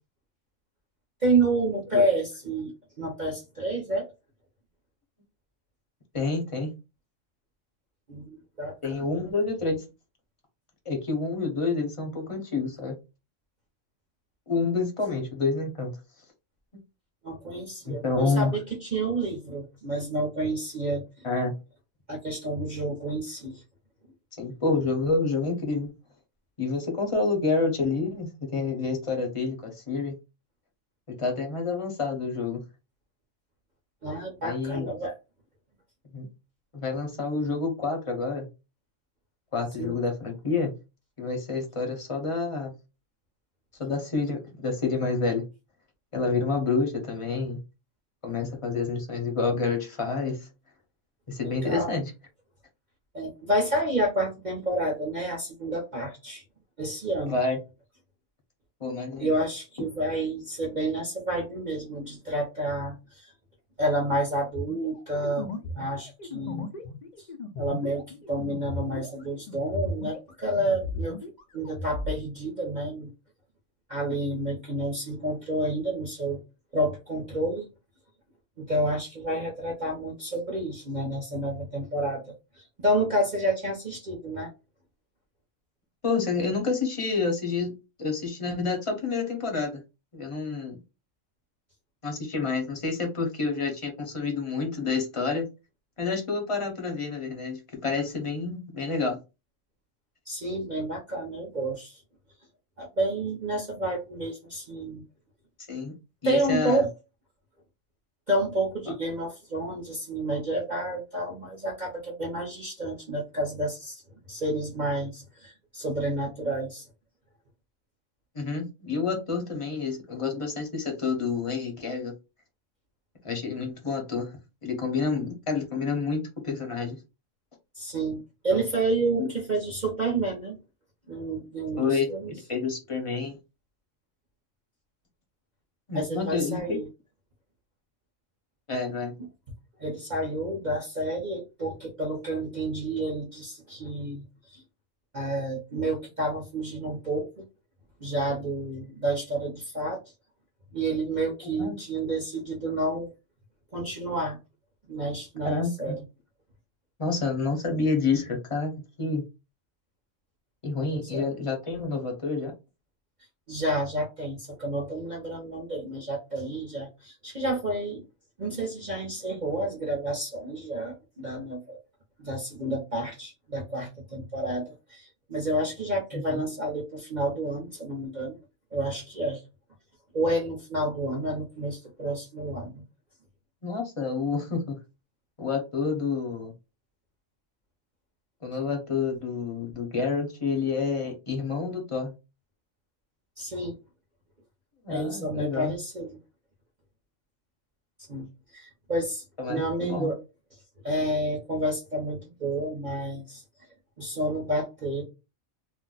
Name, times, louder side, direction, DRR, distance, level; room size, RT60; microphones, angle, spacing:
voice 1, 1.2-4.1 8.1-9.2 17.2-21.2 22.1-23.6 34.0-35.1 39.8-40.0 51.6-51.9 53.1-56.4 56.8-57.4 59.2-63.3 63.8-65.5 65.7-66.7 67.2-67.3 67.6-71.2 71.5-73.1 73.9-76.4 76.7-77.7 78.6-84.5 100.3-102.0 102.8-105.0 106.2-106.9 108.3-114.0 114.3-116.8 127.7-130.6 131.1-132.3 135.9-136.8 139.2-139.3 139.8-144.6 145.1-147.3 148.0-150.0 150.7-153.1 153.7-154.4 154.9-156.0 160.9-161.3 163.5-168.0 168.4-171.8 172.2-178.4 178.7-179.4 180.1-182.8 193.4-193.8 194.9-196.2 198.1-199.2 199.5-200.2 200.8-203.4 204.0-205.0, right 1 dB, 40° right, -2 dB, 0.7 m, -30 dB
voice 2, 6.1-6.7 8.8-9.8 10.9-12.9 14.5-15.9 17.9-18.5 21.2-21.5 24.4-25.9 26.6-30.1 31.1-32.6 34.4-34.9 36.1-36.3 36.7-38.5 39.5-40.7 41.2-42.7 43.8-45.4 46.1-47.6 48.2-50.5 51.3-52.0 57.3-57.6 58.8-59.3 86.0-87.7 88.0-89.8 90.1-90.8 92.0-95.4 96.0-99.2 105.7-105.9 106.2-106.9 118.3-122.2 123.2-124.3 124.6-127.0 128.5-128.6 129.2-129.3 131.8-133.4 135.9-136.8 138.7-139.1 151.6-151.7 155.4-156.0 157.0-159.2 160.6-162.5 176.1-176.4 183.6-184.7 185.4-186.5 188.4-192.1 194.8-195.7 199.4-200.1, left 4 dB, 30° left, 2 dB, 0.7 m, -28 dB
sound 1, 64.5-70.3 70.6-72.2, left 2 dB, 60° left, 0.4 m, -35 dB
2.5 x 2.1 x 3.8 m, 0.27 s
omnidirectional pair, 1.4 m